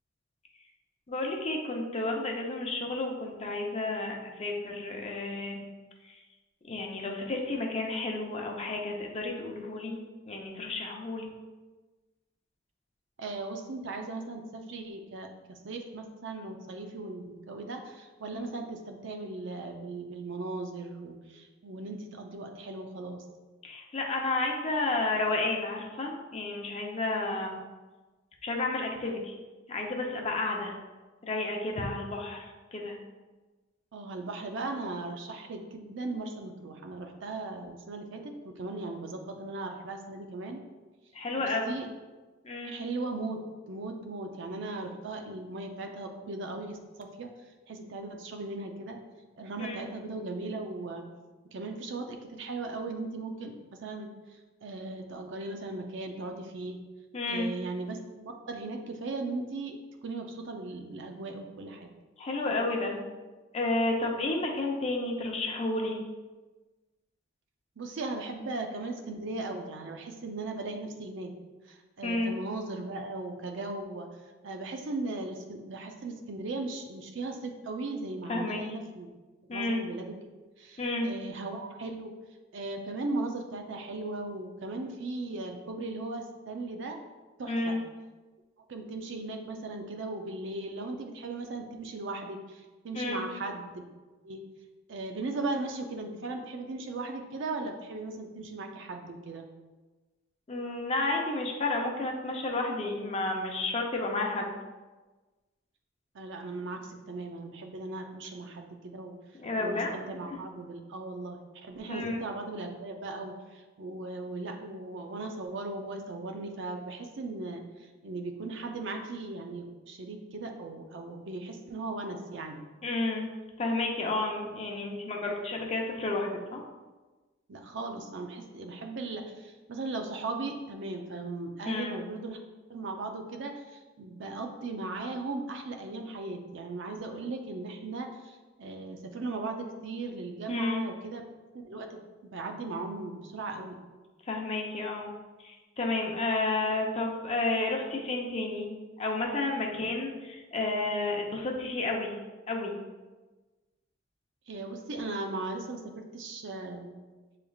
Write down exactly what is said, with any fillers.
بقولك ايه، كنت واخدة اجازة من الشغل وكنت عايزة اسافر. آه، يعني لو سافرتي مكان حلو او حاجة تقدري تقولهولي، يعني ترشحهولي. آه بصي، انت عايزه مثلا تسافري ك... كصيف مثلا وتصيفي والجو ده، ولا مثلا تستمتعي بال... بال... بالمناظر و... وان انت تقضي وقت حلو وخلاص. لا، انا عايزة روقان، عارفة؟ يعني مش عايزة مش عايزة اعمل اكتيفيتي. عايزة بس ابقى قاعدة رايقة كده على البحر كده. اه، على البحر بقى انا ارشح لك جدا مرسى مطروح. انا روحتها السنه اللي فاتت، وكمان يعني بظبط ان انا اروح لها السنه دي كمان. حلوة قوي. بصي، امم. حلوه موت موت موت. يعني انا روحتها، الميه بتاعتها بيضه قوي صافيه، تحسي انت عايزه تشربي منها كده. الرمله امم. بتاعتها بيضه وجميله و... وكمان في شواطئ كتير حلوه قوي، ان انت ممكن مثلا آه، تأجري مثلا مكان تقعدي فيه. امم. آه، يعني بس المنظر هناك كفايه ان انت تكوني مبسوطه بال... بالاجواء وكل حاجه. حلو قوي ده. آه، طب ايه مكان تاني ترشحهولي؟ بصي، انا بحب كمان اسكندريه قوي، يعني انا بحس ان انا بلاقي نفسي هناك. آه، امم. كمناظر بقى وكجو. آه، بحس ان الاسك- بحس ان اسكندريه مش مش فيها صيف قوي زي ما عندنا هنا فهماكي. في في معظم امم. البلاد وكده. امم. آه، هواها حلو. آه، كمان المناظر بتاعتها حلوه، وكمان في الكوبري اللي هو ستانلي ده امم. تحفه. ممكن تمشي هناك مثلا كده، وبالليل لو انت بتحبي مثلا تمشي لوحدك، تمشي مع حد. آه، بالنسبه بقى المشي وكده، انت فعلا بتحبي تمشي لوحدك كده، ولا بتحبي مثلا تمشي معاكي حد وكده؟ مم، لا عادي، مش فارقة، ممكن اتمشى لوحدي، ما مش شرط يبقى معايا حد. آه لا، انا من عكسك تماما. انا بحب ان انا اتمشى مع حد كده و... ايه ده بجد؟ ونستمتع مع بعض بال اه والله بحب ان احنا مم. نستمتع مع بعض بالاجواء بقى و... و... ولا و... وانا اصوره وهو يصورني، فبحس ان ان بيكون حد معاكي، يعني شريك كده، او او بيحس ان هو ونس يعني. مم. فهماكي. اه يعني انتي ما جربتيش قبل كده تسافري لوحدك، صح؟ لا خالص، انا بحس بحب ال... مثلا لو صحابي تمام، فاهلي مم. موجود ونحن مع بعض وكده، بقضي معاهم احلى ايام حياتي. يعني انا عايزه اقول لك ان احنا آه، سافرنا مع بعض كتير مم. للجامعه وكده، بحس ان الوقت بيعدي معاهم بسرعه قوي. فهماكي. اه تمام. آه طب، آه رحتي فين تاني؟ او مثلا مكان آه اتبسطتي فيه قوي قوي؟ آه، بصي، انا مع لسه ما سافرتش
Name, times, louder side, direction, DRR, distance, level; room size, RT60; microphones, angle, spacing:
voice 1, 1.1-5.7 6.0-6.2 6.7-11.3 23.6-27.6 28.4-29.3 29.7-30.7 31.2-33.0 41.1-41.7 42.4-42.7 49.6-49.8 57.1-57.5 62.2-63.0 63.5-66.0 72.0-72.3 78.3-78.6 79.5-79.8 80.8-81.1 87.5-87.8 92.9-93.2 100.5-104.5 109.4-109.9 111.9-112.2 122.8-123.3 123.6-126.6 131.7-132.0 140.5-140.8 144.3-145.1 145.4-148.7 149.0-152.1 152.5-152.7, left 2 dB, 35° left, 1 dB, 0.6 m, -31 dB
voice 2, 13.2-23.2 33.9-40.6 41.4-41.9 42.6-43.4 43.7-47.3 47.7-49.0 49.4-51.1 51.5-56.8 57.3-59.8 60.0-61.9 67.8-71.3 71.7-74.1 74.4-79.1 79.5-80.1 80.6-82.1 82.5-87.0 87.4-87.8 88.7-93.8 94.2-94.4 94.9-99.5 106.1-109.2 109.6-122.6 127.5-132.4 132.7-141.3 141.6-142.0 142.3-143.8 154.5-157.0, right 3 dB, 65° right, 4 dB, 0.5 m, -38 dB
6.9 x 3.3 x 2.3 m, 1.2 s
head